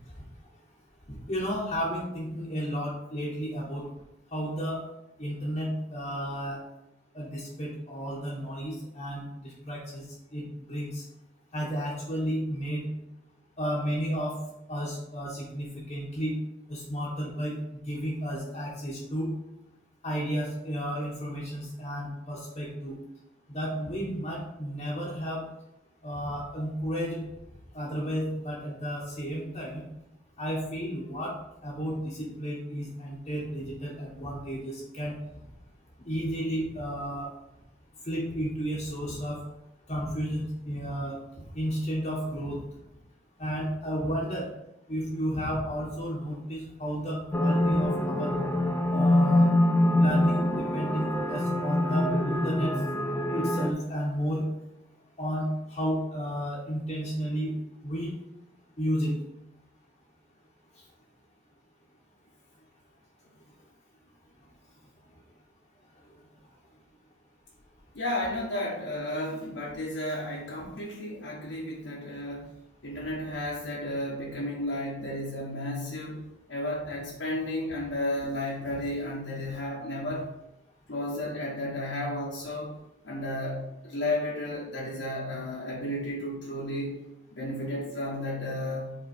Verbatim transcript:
You know, have been thinking a lot lately about how the internet, uh, uh, despite all the noise and distractions it brings, has actually made uh, many of us uh, significantly smarter by giving us access to ideas, uh, informations, and perspective that we might never have uh, encouraged otherwise. But at the same time, I feel what about discipline is entire digital advantages can easily uh, flip into a source of confusion uh, instead of growth. And I wonder if you have also noticed how the quality of our uh, learning depending less on the internet itself and more on how uh, intentionally we use it. Yeah, I know that, uh, but this uh, I completely agree with that. Uh, internet has that uh, becoming like there is a massive, ever expanding and uh, library, and there is have never closer at that. I have also and uh, reliable that is a uh, ability to truly benefited from that. Uh,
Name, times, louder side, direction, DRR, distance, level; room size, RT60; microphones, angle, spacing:
voice 1, 1.1-3.8 4.3-4.8 5.2-6.6 7.1-10.0 10.3-10.4 10.7-11.0 11.5-12.9 13.6-14.4 14.7-16.4 16.7-17.5 17.8-19.3 20.0-22.9 23.5-25.4 26.0-27.2 27.7-29.8 30.4-31.3 31.6-35.1 36.0-37.3 38.1-39.4 39.9-42.6 43.4-44.5 44.9-48.3 48.9-49.5 49.9-52.7 53.3-54.4 55.2-57.5 57.8-58.1 58.8-59.1, equal, 35° left, -7 dB, 1.2 m, -32 dB
sound 1, 47.3-53.7, left 1 dB, 10° left, 0.5 m, -25 dB
voice 2, 67.9-72.5 72.8-76.2 76.5-80.2 80.9-82.7 83.0-86.9 87.3-88.9, left 1 dB, 80° left, -8 dB, 1.4 m, -33 dB
5.5 x 4.3 x 4.3 m, 0.88 s
head